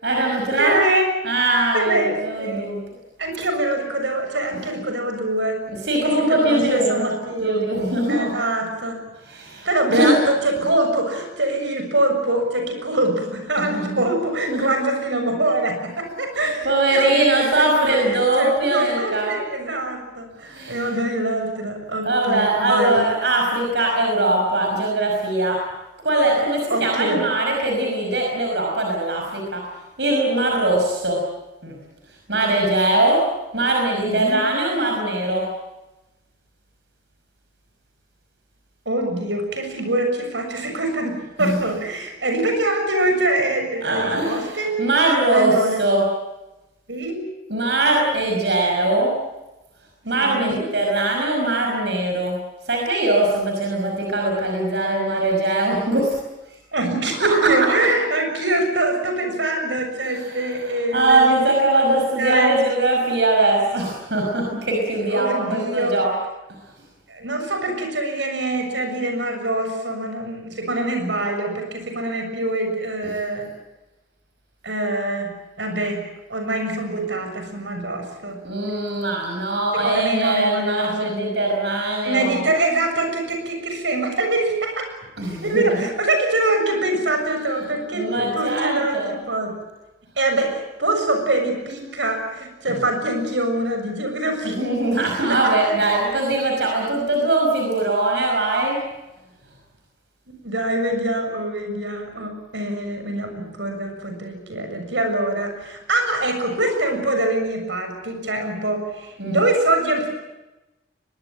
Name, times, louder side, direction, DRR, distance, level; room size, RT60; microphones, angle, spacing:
voice 1, 0.0-0.8 1.2-2.8 5.7-7.2 7.4-8.3 9.3-9.7 9.9-10.2 13.6-14.0 14.5-14.7 16.6-19.3 20.5-20.8 22.1-25.6 26.0-29.6 30.0-31.2 31.6-31.8 32.3-33.2 33.5-35.5 41.4-41.6 43.8-46.0 47.5-49.1 50.0-52.4 52.7-56.2 57.2-57.3 60.9-66.1 78.4-82.4 85.2-85.8 87.9-89.1 94.4-98.8 109.2-109.4, right 2 dB, 70° right, 1 dB, 5.5 m, -21 dB
voice 2, 0.6-1.1 1.7-2.7 3.2-5.6 6.2-7.6 8.1-9.0 9.6-23.0 26.7-27.2 34.0-34.4 38.8-44.8 45.3-45.8 46.9-47.2 50.2-50.6 56.7-61.3 62.2-62.5 65.1-66.0 67.1-73.5 74.6-75.3 75.6-76.0 76.3-78.4 79.7-81.1 82.0-84.9 85.2-89.5 90.2-94.6 95.3-95.4 95.6-95.8 100.4-110.1, right 2 dB, 85° right, 5 dB, 7.0 m, -24 dB
23.5 x 22.0 x 9.1 m, 1.0 s
head